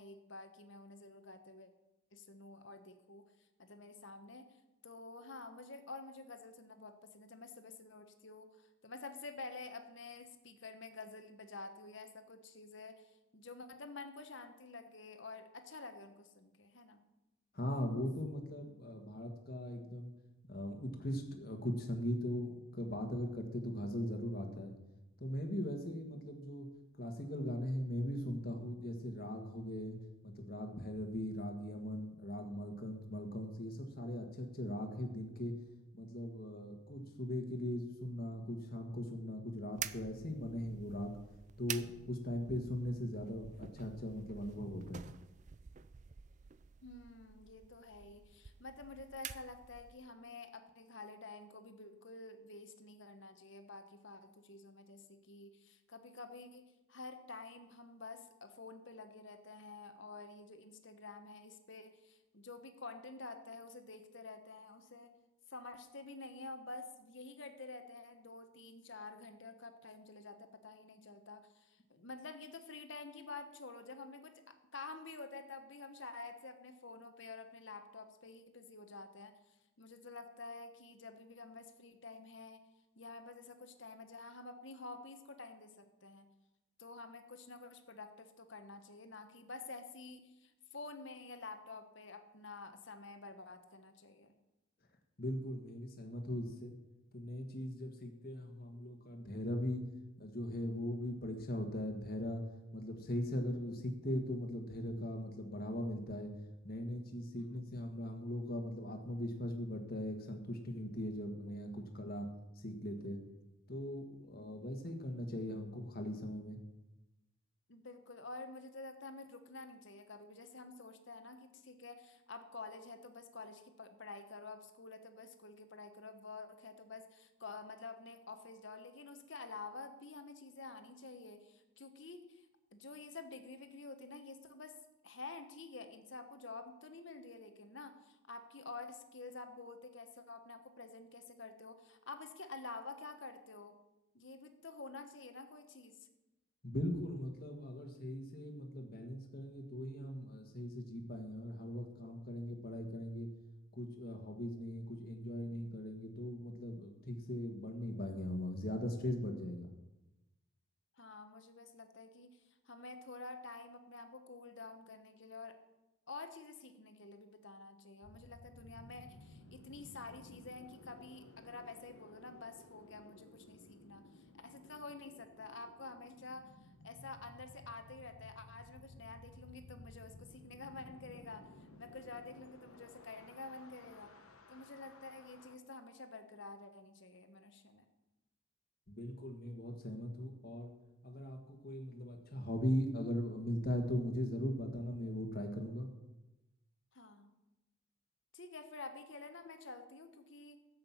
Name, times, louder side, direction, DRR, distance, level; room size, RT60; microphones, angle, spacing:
voice 1, 0.0-1.7 2.1-3.3 3.6-4.5 4.8-17.0 46.8-65.1 65.5-79.4 79.8-82.6 83.0-86.3 86.8-94.4 107.3-107.8 111.5-111.9 114.4-114.8 117.7-132.5 132.7-134.8 135.0-143.8 144.1-146.1 161.0-162.4 162.7-165.6 166.1-184.1 184.5-187.9 196.9-197.3 198.3-200.6, left 3 dB, 60° left, 8 dB, 1.2 m, -50 dB
voice 2, 17.5-20.1 20.5-24.7 25.2-26.7 27.0-30.0 30.2-35.5 35.9-41.1 41.6-45.0 95.2-96.7 97.1-99.8 100.2-102.4 102.7-106.3 106.6-112.3 112.6-113.2 113.7-116.6 146.6-153.3 153.7-159.7 188.9-190.7 191.0-195.9, left 1 dB, 45° left, 4 dB, 1.7 m, -39 dB
Living Room light switch, 39.7-50.1, right 9 dB, 35° right, 0.4 m, -49 dB
sound 1, 168.0-185.6, left 2 dB, 90° left, 1.1 m, -58 dB
12.0 x 7.7 x 7.3 m, 0.95 s
head